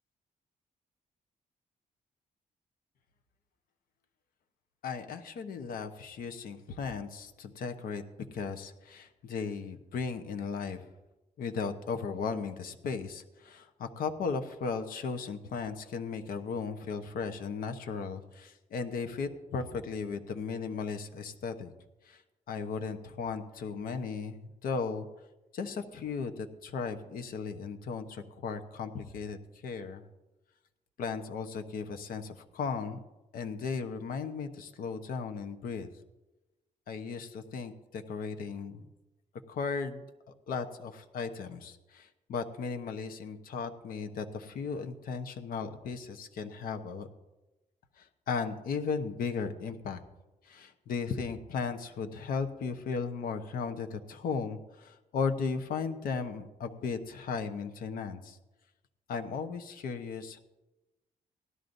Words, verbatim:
I actually love using plants to decorate because they bring in life without overwhelming the space. A couple of well chosen plants can make a room feel fresh and natural, and they fit perfectly with the minimalist aesthetic. I wouldn't want too many, though, just a few that thrive easily and don't require complicated care. Plants also give a sense of calm, and they remind me to slow down and breathe. I used to think decorating required lots of items, but minimalism taught me that a few intentional pieces can have a, an even bigger impact. Do you think plants would help you feel more grounded at home, or do you find them a bit high maintenance? I'm always curious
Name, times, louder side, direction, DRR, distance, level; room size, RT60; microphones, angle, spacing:
voice 1, 4.8-8.0 8.3-10.8 11.4-21.7 22.0-22.2 22.5-25.1 25.5-29.4 29.6-30.0 31.0-33.0 33.3-35.9 36.9-38.9 39.5-40.0 40.5-47.1 48.0-50.0 50.4-58.4 59.1-60.4, left 5 dB, 80° left, 7 dB, 1.0 m, -36 dB
18.0 x 12.5 x 2.6 m, 1.1 s
wide cardioid pair, 140°, 15 cm